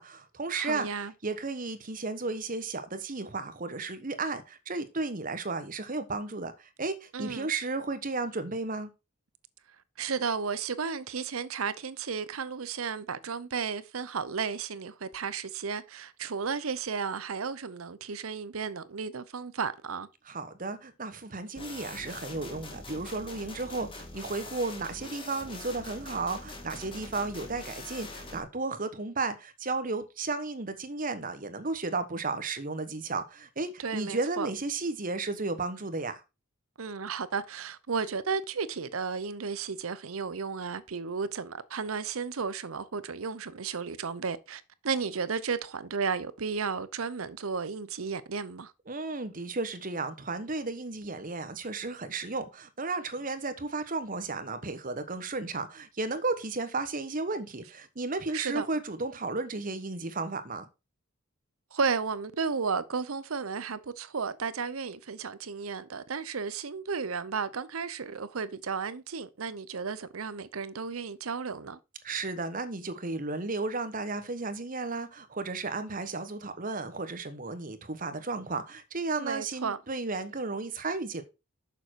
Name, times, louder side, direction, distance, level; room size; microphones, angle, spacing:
voice 1, 0.0-0.9 1.2-8.9 20.3-36.2 48.9-60.7 72.0-81.2, right 3 dB, 40° right, 1.1 m, -34 dB
voice 2, 0.5-1.1 7.1-7.5 10.0-20.1 33.8-34.5 36.8-48.7 58.3-58.7 61.7-71.8 79.2-79.8, right 5 dB, 90° right, 0.7 m, -33 dB
sound 1, 21.6-28.4, left 2 dB, 25° left, 1.7 m, -43 dB
6.8 x 6.4 x 4.5 m
head